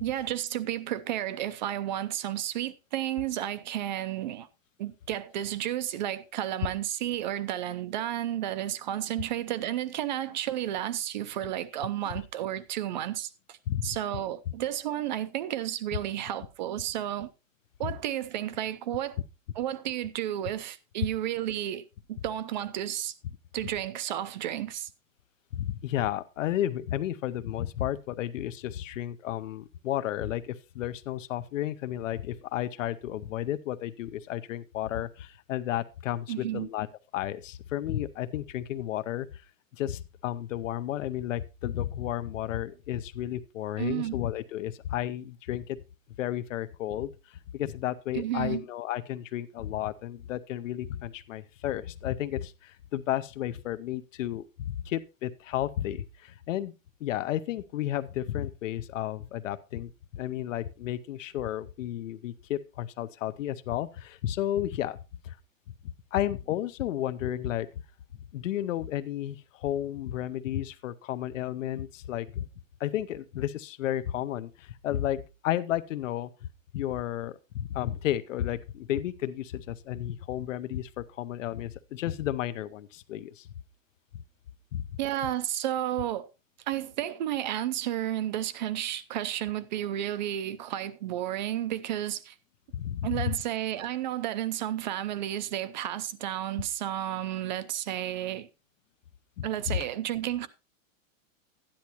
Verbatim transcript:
Yeah, just to be prepared. If I want some sweet things, I can get this juice like calamansi or dalandan that is concentrated, and it can actually last you for like a month or two months. So this one I think is really helpful. So what do you think? Like what what do you do if you really don't want to s- to drink soft drinks? Yeah, I I mean for the most part, what I do is just drink um water. Like if there's no soft drinks, I mean like if I try to avoid it, what I do is I drink water, and that comes with a Mhm. lot of ice. For me, I think drinking water, just um the warm one. I mean like the lukewarm water is really boring. So Mm. what I do is I drink it very very cold, because that way I Mhm. know I can drink a lot, and that can really quench my thirst. I think it's the best way for me to keep it healthy. And yeah, I think we have different ways of adapting. I mean, like making sure we we keep ourselves healthy as well. So yeah, I'm also wondering, like, do you know any home remedies for common ailments? Like, I think this is very common. Uh, like, I'd like to know your um, take, or like, maybe could you suggest any home remedies for common ailments? Just the minor ones, please. Yeah, so I think my answer in this ques- question would be really quite boring because let's say I know that in some families they pass down some, let's say, let's say drinking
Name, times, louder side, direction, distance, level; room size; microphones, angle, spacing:
voice 1, 0.0-4.5 4.8-13.6 13.8-17.3 17.8-19.2 19.5-23.1 23.5-24.9 36.3-36.7 43.8-44.1 48.1-48.6 85.0-86.3 86.7-92.4 93.0-98.5 99.4-100.5, right 12 dB, 35° right, 0.5 m, -32 dB
voice 2, 25.5-36.9 37.1-39.3 39.7-45.8 46.2-56.7 57.0-65.0 65.2-65.4 66.1-67.7 68.3-72.5 72.8-76.3 76.7-83.5 84.7-84.9 92.7-93.3 99.4-99.5, left 12 dB, 70° left, 0.9 m, -32 dB
13.0 x 10.5 x 2.9 m
supercardioid pair, 175°, 40 cm